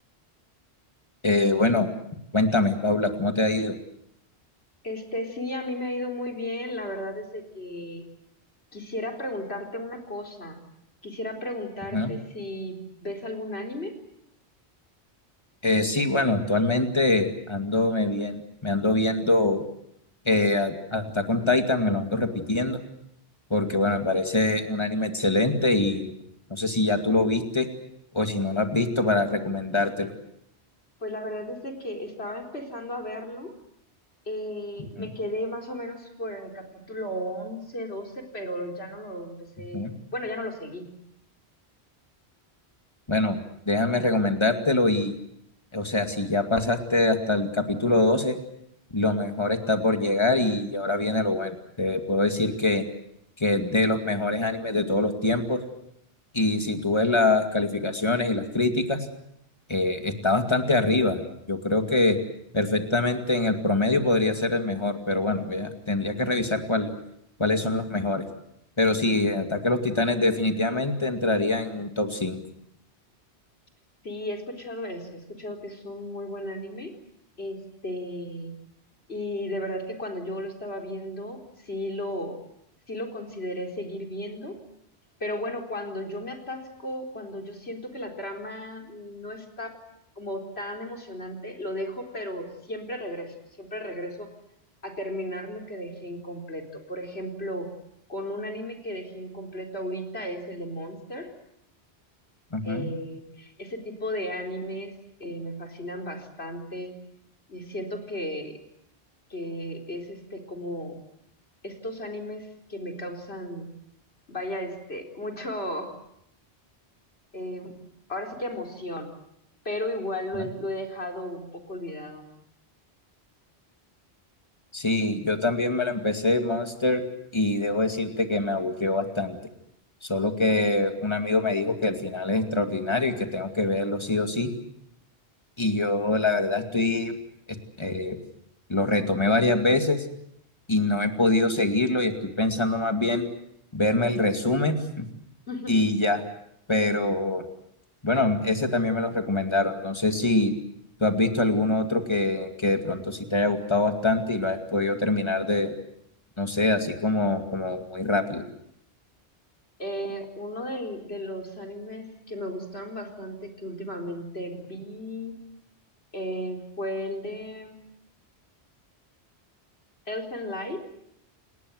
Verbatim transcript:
Eh, bueno, cuéntame, Paula, ¿cómo te ha ido? Este, sí, a mí me ha ido muy bien. La verdad es de que quisiera preguntarte una cosa. Quisiera preguntarte Bueno, si ves algún anime. eh, sí, bueno, actualmente ando me bien, me ando viendo eh, a- Attack on Titan, me lo ando repitiendo, porque bueno, me parece un anime excelente y no sé si ya tú lo viste o si no lo has visto para recomendártelo. Pues la verdad es de que estaba empezando a verlo. Eh, me Ujú, quedé más o menos por el capítulo once, doce, pero ya no lo empecé. ujú. Bueno, ya no lo seguí. Bueno, déjame recomendártelo y, o sea, si ya pasaste hasta el capítulo doce, lo mejor está por llegar y ahora viene lo bueno. Te puedo decir que, que es de los mejores animes de todos los tiempos y si tú ves las calificaciones y las críticas, eh, está bastante arriba. Yo creo que perfectamente en el promedio podría ser el mejor, pero bueno, ya tendría que revisar cuál, cuáles son los mejores. Pero sí, Ataque a los Titanes definitivamente entraría en un top cinco. Sí, he escuchado eso, he escuchado que es un muy buen anime, este, y de verdad que cuando yo lo estaba viendo, sí lo, sí lo consideré seguir viendo, pero bueno, cuando yo me atasco, cuando yo siento que la trama no está como tan emocionante, lo dejo, pero siempre regreso, siempre regreso a terminar lo que dejé incompleto. Por ejemplo, con un anime que dejé incompleto ahorita es el de Monster. Ujú. Eh, ese tipo de animes eh, me fascinan bastante y siento que, que es este como estos animes que me causan, vaya, este, mucho, eh, ahora sí que emoción, pero igual lo, he- lo he dejado un poco olvidado. Sí, yo también me lo empecé Monster y debo decirte que me aburrió bastante. Solo que un amigo me dijo que el final es extraordinario y que tengo que verlo sí o sí. Y yo la verdad estoy, eh, eh, lo retomé varias veces y no he podido seguirlo y estoy pensando más bien verme el resumen y ya. Pero bueno, ese también me lo recomendaron. No sé si tú has visto algún otro que, que de pronto sí te haya gustado bastante y lo has podido terminar de, no sé, así como, como muy rápido. Eh, uno del- de los animes que me gustaron bastante que últimamente vi eh, fue el de Elfen Light.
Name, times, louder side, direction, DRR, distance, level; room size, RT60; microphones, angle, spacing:
voice 1, 1.2-1.9 2.3-3.7 11.9-12.1 15.6-19.6 20.3-22.8 23.5-26.1 26.5-27.7 28.1-30.1 35.0-35.1 39.7-39.9 43.1-43.4 43.7-45.2 45.7-48.4 48.9-52.8 53.4-55.6 56.3-59.1 59.7-62.2 62.5-66.9 67.4-68.2 68.8-72.4 102.5-102.9 120.4-120.5 124.7-127.0 127.3-129.4 130.0-134.5 135.6-137.1 137.8-138.2 138.7-140.0 140.7-143.3 143.7-145.1 145.7-146.2 146.7-147.4 148.0-150.5 151.0-155.8 156.4-158.4, left 2 dB, 25° left, 6 dB, 2.4 m, -24 dB
voice 2, 4.8-8.1 8.7-10.6 11.0-13.9 31.0-33.5 34.3-40.8 74.0-76.9 77.4-78.5 79.1-82.4 82.9-84.5 85.2-89.8 90.2-94.3 94.8-97.7 98.1-101.3 102.6-104.9 105.2-106.9 107.5-108.6 109.3-111.0 111.6-113.7 114.3-115.9 117.3-117.8 118.1-119.1 119.6-122.3 145.5-145.7 159.8-165.3 166.1-167.8 170.1-170.8, left 1 dB, 70° left, 3 dB, 4.4 m, -34 dB
29.0 x 19.5 x 7.9 m, 0.76 s
omnidirectional pair, 1.1 m